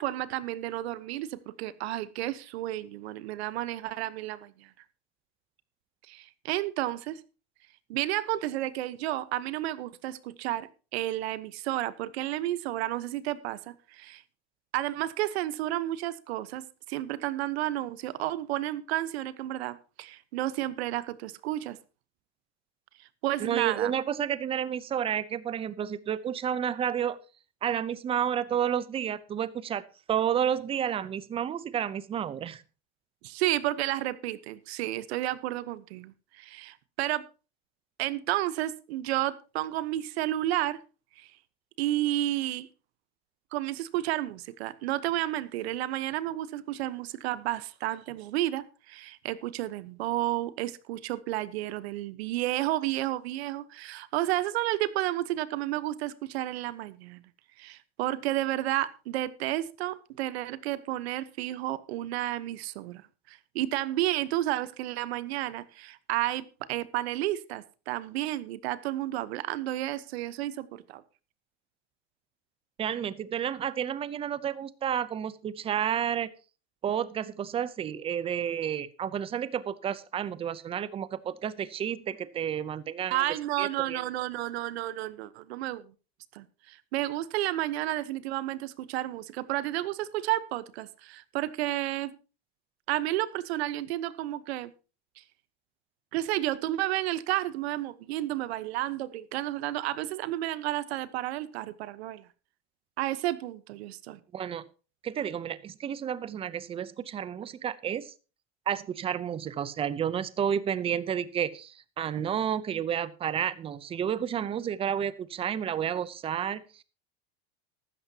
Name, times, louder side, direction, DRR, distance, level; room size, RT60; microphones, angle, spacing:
voice 1, 0.0-4.7 6.1-7.2 7.9-14.2 14.7-21.8 23.0-23.9 33.2-37.2 38.0-40.8 41.2-41.4 41.8-42.7 43.5-57.2 57.6-71.0 83.1-85.9 86.3-92.2 92.9-94.7 95.2-95.3 96.1-102.3 103.0-104.2, right 15 dB, 70° right, 16 dB, 1.2 m, -31 dB
voice 2, 23.4-27.2 27.6-29.8 30.1-32.6 72.8-76.3 76.8-83.2 83.6-84.1 104.3-104.7 105.0-108.1 108.7-116.8, right 9 dB, 15° right, 18 dB, 0.6 m, -31 dB
14.5 x 12.5 x 2.9 m, 0.33 s
supercardioid pair, 150°, 33 cm